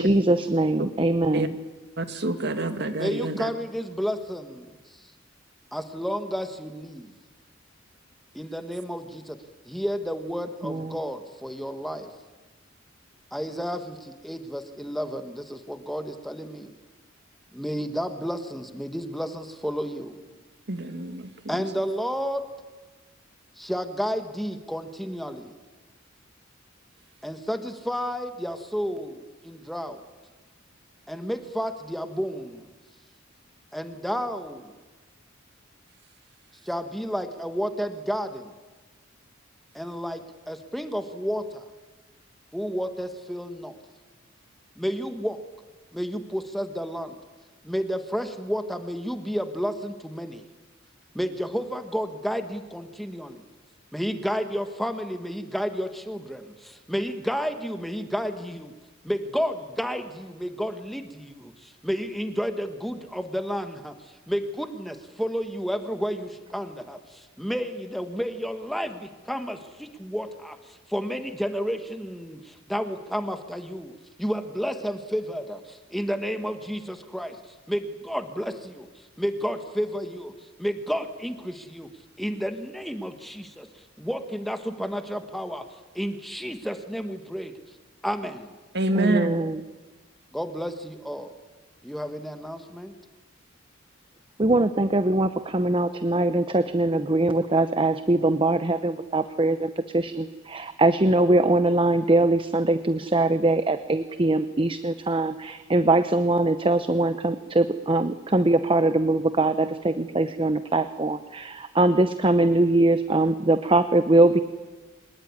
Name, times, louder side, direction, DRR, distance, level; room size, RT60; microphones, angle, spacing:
voice 1, 0.0-1.5 10.6-11.0 88.9-89.6 94.4-114.4, right 2 dB, 25° right, 11 dB, 0.8 m, -22 dB
voice 2, 2.0-3.5 20.7-21.6 86.1-86.2 88.7-89.4, right 2 dB, 55° right, 9 dB, 2.0 m, -27 dB
voice 3, 3.0-4.7 5.7-7.1 8.3-12.1 13.3-16.7 17.5-20.2 21.5-22.4 23.6-25.5 27.2-30.0 31.1-32.7 33.7-34.7 36.6-38.5 39.7-41.6 42.5-43.8 44.8-45.4 45.9-47.2 47.6-50.5 51.1-53.4 53.9-58.7 59.0-64.0 64.3-73.9 74.2-77.4 77.7-78.9 79.2-80.3 80.6-81.9 82.2-83.7 84.0-85.7 85.9-87.5 88.0-88.5 90.3-91.3 91.8-93.0, equal, ahead, 7 dB, 1.5 m, -31 dB
24.5 x 20.0 x 9.8 m, 1.3 s
head